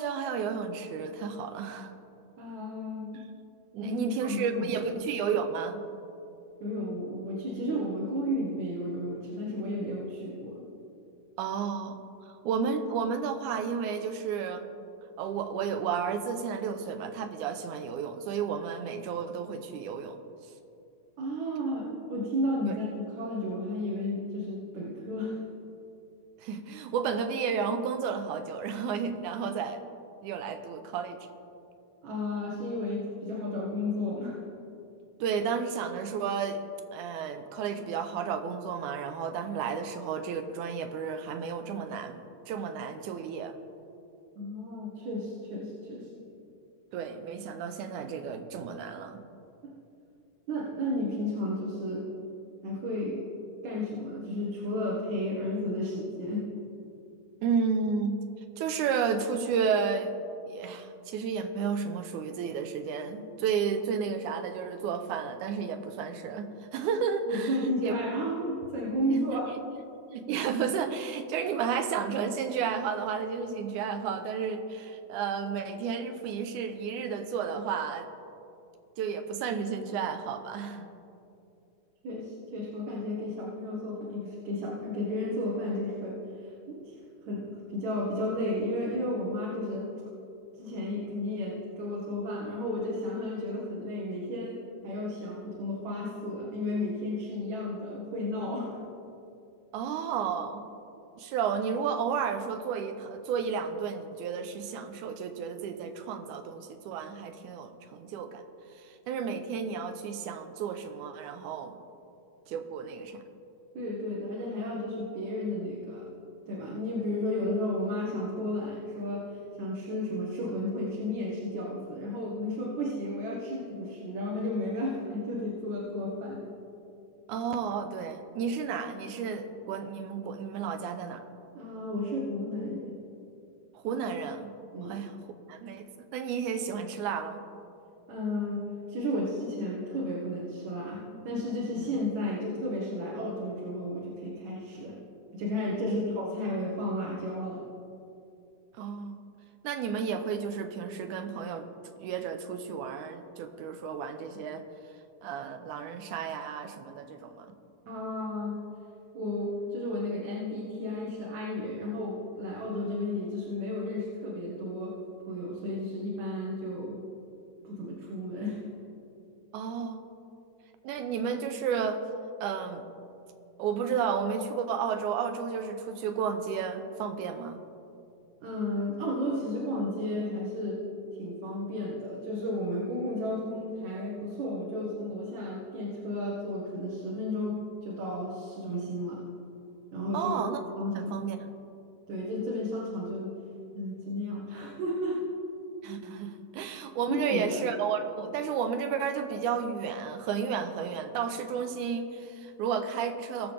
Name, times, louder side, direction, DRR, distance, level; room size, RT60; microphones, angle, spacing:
voice 1, 0.0-1.9 3.1-3.3 3.7-5.8 11.4-14.7 15.2-20.2 22.7-22.8 26.4-29.8 30.2-31.2 35.2-36.6 36.9-43.5 46.9-49.2 57.4-58.2 58.6-60.2 60.5-67.9 69.1-69.4 70.1-78.1 79.0-80.9 99.7-100.7 101.2-108.4 108.7-111.8 112.5-113.2 127.3-131.2 133.7-134.5 134.8-135.2 135.5-137.4 141.8-141.9 145.9-146.0 148.8-149.2 149.6-151.7 152.0-154.6 155.2-157.6 169.5-170.0 170.8-172.0 172.4-172.8 173.6-177.6 190.1-190.6 191.0-191.4 195.8-203.5, right 6 dB, 85° right, 8 dB, 2.1 m, -32 dB
voice 2, 2.4-3.1 3.8-4.7 6.6-10.7 21.2-25.4 32.0-34.4 44.4-46.2 50.5-52.1 52.6-53.3 53.6-56.5 67.3-69.4 82.0-86.9 87.3-89.9 90.6-98.8 113.7-116.1 116.5-126.4 131.5-133.0 134.7-135.0 138.1-145.0 145.3-147.7 157.9-158.6 159.1-164.9 165.3-167.0 167.6-168.7 178.4-180.8 181.2-189.2 189.9-190.4 190.8-191.2 192.1-193.3 193.7-195.2 197.1-197.6, left 1 dB, 65° right, -4 dB, 2.6 m, -33 dB
20.0 x 7.0 x 3.4 m, 2.6 s
omnidirectional pair, 3.6 m